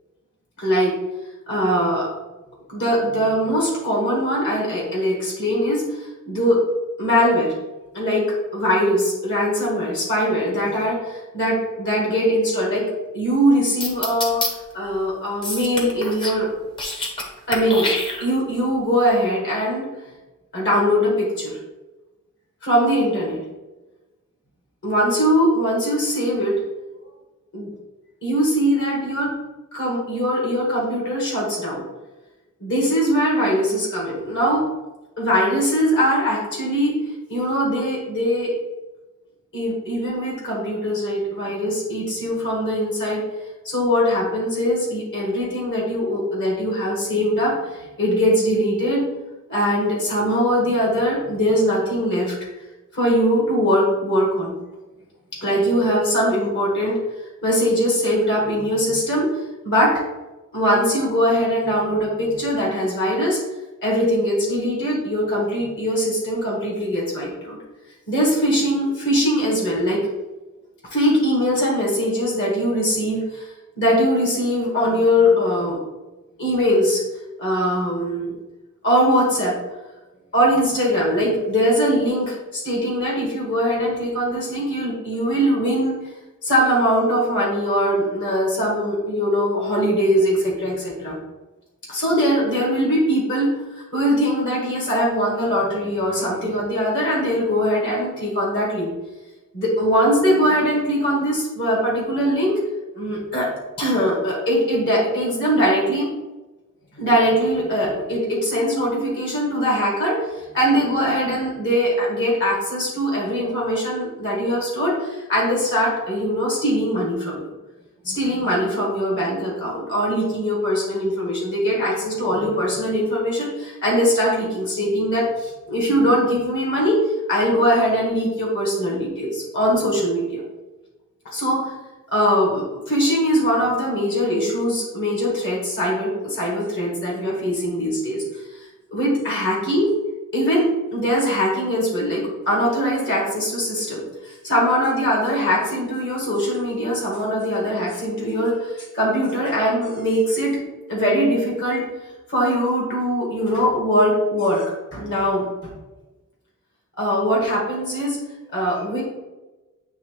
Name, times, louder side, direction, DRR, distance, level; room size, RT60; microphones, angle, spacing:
voice 1, 0.6-0.9 1.5-2.1 2.7-6.6 7.0-7.5 7.9-8.2 8.5-12.9 13.1-14.4 14.7-16.5 17.5-17.9 18.2-19.9 20.5-21.6 22.6-23.4 24.8-26.6 27.5-27.7 28.2-29.3 29.7-31.8 32.6-34.6 35.2-37.0 37.3-38.5 39.5-43.2 43.6-49.0 49.5-52.3 52.9-54.6 55.4-57.0 57.4-59.3 59.6-59.9 60.5-63.4 63.8-67.6 68.1-70.0 70.9-73.5 73.8-75.8 76.4-77.0 77.4-78.3 78.8-79.6 80.3-85.9 86.4-91.2 91.9-98.9 99.5-102.6 102.9-103.5 103.8-106.1 106.9-117.4 118.0-127.0 127.3-130.4 131.3-131.7 132.1-138.2 138.9-139.9 140.3-150.6 150.9-151.8 152.3-154.6 154.9-155.7 157.0-158.2 158.5-159.0, equal, 55° left, -3 dB, 1.9 m, -21 dB
sound 1, 13.8-14.5 15.4-16.4 16.7-17.2 17.5-18.5, left 2 dB, 25° left, 0.9 m, -26 dB
8.5 x 3.3 x 3.3 m, 1.1 s
head